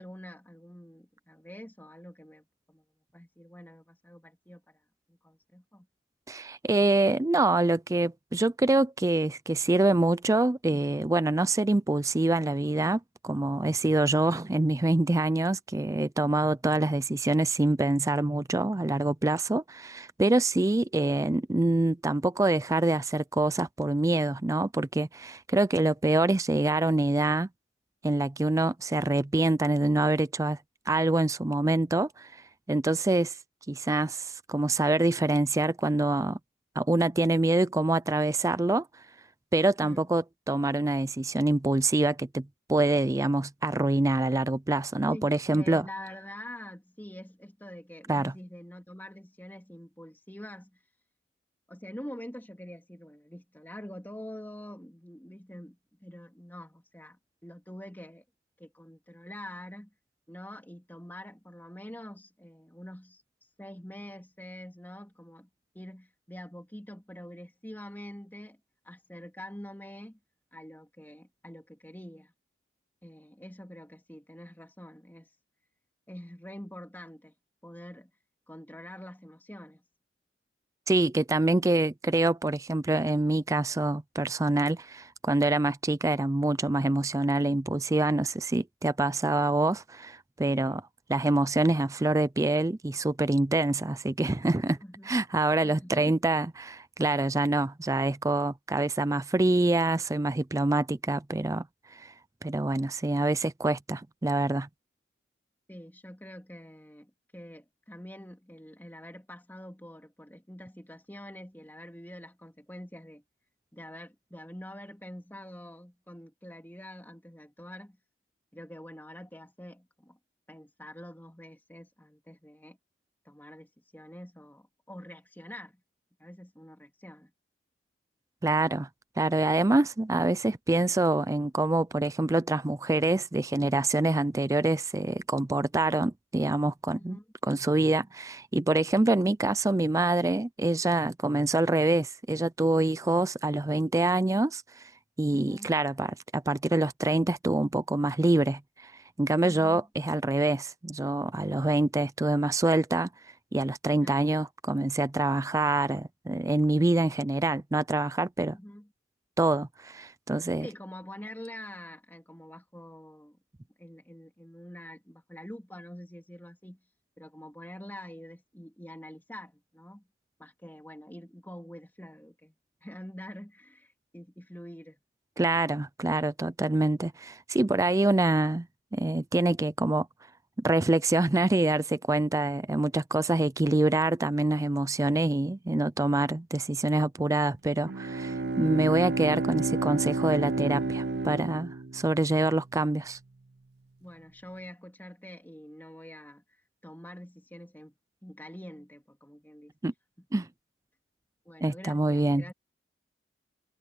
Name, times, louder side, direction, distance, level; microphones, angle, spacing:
voice 1, 0.0-2.8 3.1-4.8 5.1-5.9 39.8-40.1 45.1-50.8 51.7-58.2 58.6-59.9 60.3-63.2 63.6-65.5 65.7-68.6 68.8-70.2 70.5-72.3 73.0-75.3 76.1-77.3 77.6-78.1 78.5-79.8 90.5-90.8 94.8-95.1 95.6-96.2 105.7-113.2 113.7-118.0 118.5-120.2 120.5-122.8 123.2-125.8 126.2-127.3 136.9-137.2 145.3-145.7 149.4-149.8 154.0-154.3 158.5-158.9 160.6-163.4 163.8-166.8 167.2-170.0 170.4-172.5 172.8-175.0 194.0-196.4 196.8-197.9 198.2-199.7 200.2-200.3 201.4-202.5, left 1 dB, 10° left, 3.3 m, -46 dB
voice 2, 6.3-27.5 28.0-30.6 30.9-33.4 33.7-36.4 36.8-38.9 39.5-45.8 48.1-48.3 80.9-90.8 91.1-94.8 95.0-101.7 101.9-102.1 102.4-104.7 128.4-128.9 129.2-137.2 137.4-144.9 145.2-148.9 149.2-153.1 153.5-158.6 159.4-160.7 175.4-178.7 178.9-180.1 180.6-193.2 199.8-199.9 200.3-200.5 201.6-202.4, right 2 dB, 15° right, 0.4 m, -26 dB
Bowed string instrument, 187.8-192.4, right 3 dB, 60° right, 0.6 m, -30 dB
head